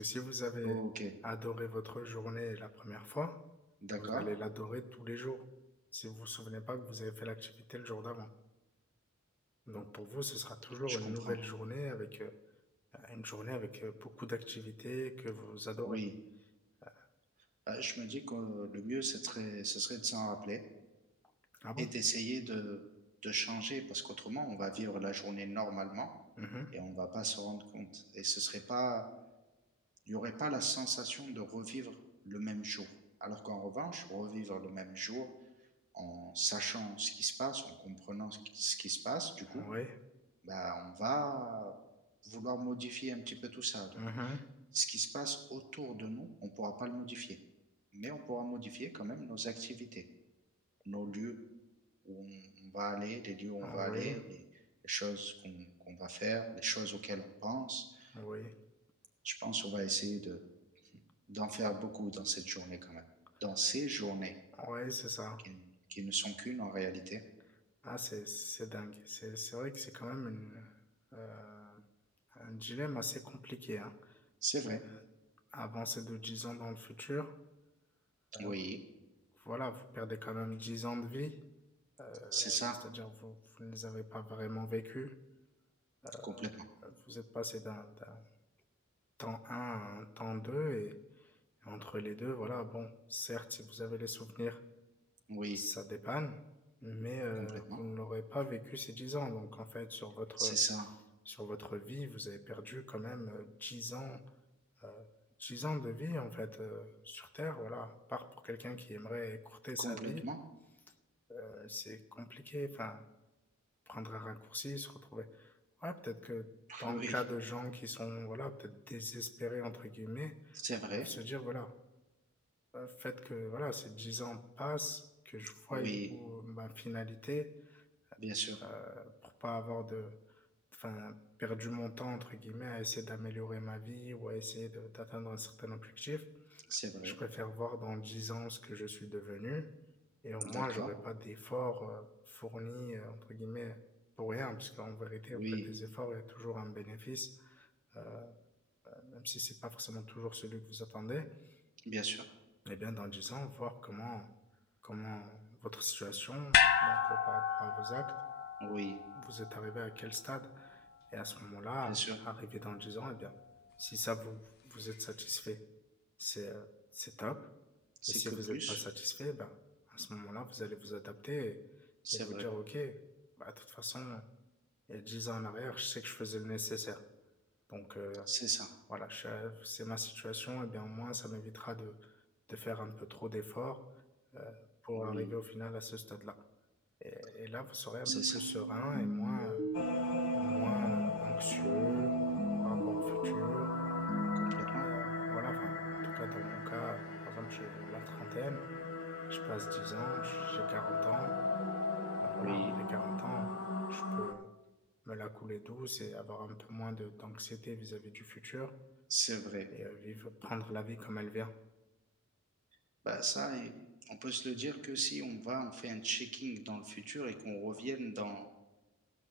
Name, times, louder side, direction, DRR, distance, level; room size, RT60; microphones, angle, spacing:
voice 1, 0.0-0.8 1.2-3.4 4.0-5.4 5.9-8.3 9.7-12.3 12.9-16.0 16.8-17.0 21.6-21.9 26.4-26.7 39.5-40.0 44.0-44.5 53.6-54.2 58.1-58.5 64.6-65.5 67.8-70.8 71.1-71.8 72.3-74.2 74.6-74.8 75.5-77.3 78.3-78.6 79.4-81.4 82.0-82.6 82.8-85.1 86.0-86.5 86.8-88.2 89.2-91.3 91.6-94.6 95.5-96.4 96.8-100.6 101.3-104.2 104.8-105.1 105.4-110.2 111.3-113.0 113.9-116.5 116.8-120.6 121.0-121.7 122.7-127.8 128.6-130.1 130.7-136.7 137.0-139.7 140.2-143.8 144.2-148.3 148.8-151.6 152.7-154.3 154.8-158.1 158.7-158.8 159.2-160.8 161.1-162.0 162.2-163.3 163.8-165.6 166.2-166.7 166.9-167.4 168.1-169.5 169.9-171.6 172.1-173.0 173.4-174.2 174.9-177.0 177.7-178.3 178.9-182.1 182.5-183.8 184.3-186.3 187.0-189.6 190.3-192.2 192.6-193.7 194.8-195.8 196.1-198.6 199.3-201.3 202.2-203.5 203.9-204.5 205.1-208.7 209.7-211.5, left 1 dB, 10° left, 5 dB, 0.7 m, -43 dB
voice 2, 0.6-1.1 3.8-4.2 10.9-11.3 15.8-16.1 17.7-20.6 21.8-22.8 23.2-26.1 26.7-29.0 30.1-32.0 32.2-32.9 33.2-35.3 35.9-39.6 40.4-41.7 42.2-44.0 44.7-47.4 47.9-50.0 50.9-51.3 52.0-54.4 54.8-58.2 59.2-60.4 61.3-63.0 63.4-64.3 65.4-65.6 65.9-67.2 74.4-74.8 78.4-78.8 82.3-82.8 86.2-86.5 95.3-95.6 97.7-97.8 100.4-100.9 109.8-110.4 116.7-117.1 120.6-121.1 125.7-126.1 128.2-128.6 136.7-137.2 140.4-140.9 145.3-145.7 151.9-152.3 158.6-159.0 161.9-162.2 168.0-168.2 168.5-168.8 172.0-172.4 178.3-178.7 184.9-185.3 188.0-188.4 194.3-194.9 202.3-202.7 209.1-209.7 213.0-213.7 214.1-218.5, right 3 dB, 35° right, 6 dB, 0.8 m, -39 dB
sound 1, 156.5-160.9 161.2-161.3, left 9 dB, 45° left, 0.4 m, -32 dB
sound 2, 188.1-191.1 191.5-194.5, right 2 dB, 85° right, 1.3 m, -37 dB
sound 3, 189.7-204.3, left 3 dB, 85° left, 0.9 m, -37 dB
17.0 x 6.3 x 5.5 m, 1.0 s
head